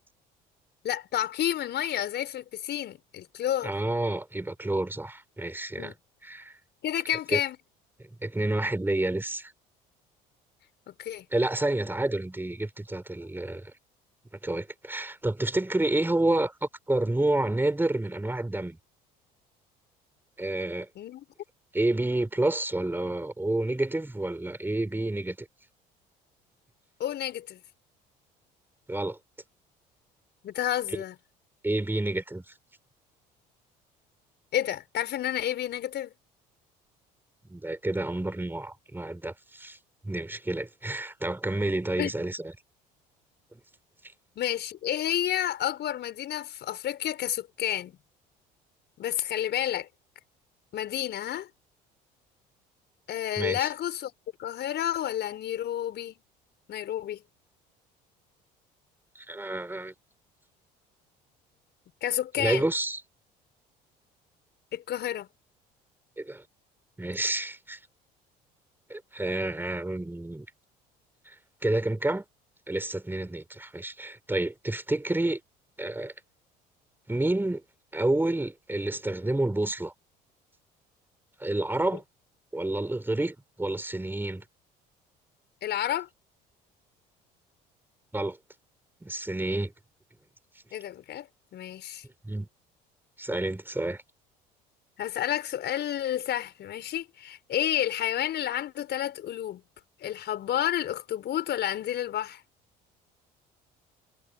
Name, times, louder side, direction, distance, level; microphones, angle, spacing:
voice 1, 0.8-3.7 5.7-6.0 6.8-7.6 10.9-11.3 21.0-21.2 27.0-27.6 30.4-31.1 34.5-36.1 42.0-42.1 44.4-48.0 49.0-49.9 50.7-51.5 53.1-54.1 54.4-56.2 56.7-57.2 62.0-62.7 64.7-65.3 85.6-86.1 90.7-92.0 95.0-99.6 100.0-102.4, left 11 dB, 55° left, 5.2 m, -30 dB
voice 2, 3.6-5.9 6.2-6.6 7.3-7.4 8.2-9.5 11.3-13.7 14.4-18.8 20.4-20.9 21.7-25.5 28.9-29.2 31.6-32.4 37.5-39.8 40.0-42.5 53.4-53.7 59.1-59.9 62.4-63.0 66.2-66.4 67.0-67.8 68.9-70.5 71.3-71.4 71.6-72.2 72.7-75.4 75.8-76.1 77.1-77.6 77.9-79.9 81.4-82.0 82.5-84.4 88.1-88.4 89.0-89.7 92.2-92.5 93.2-94.0, right 2 dB, 10° right, 4.2 m, -29 dB
hypercardioid pair, 65°, 21 cm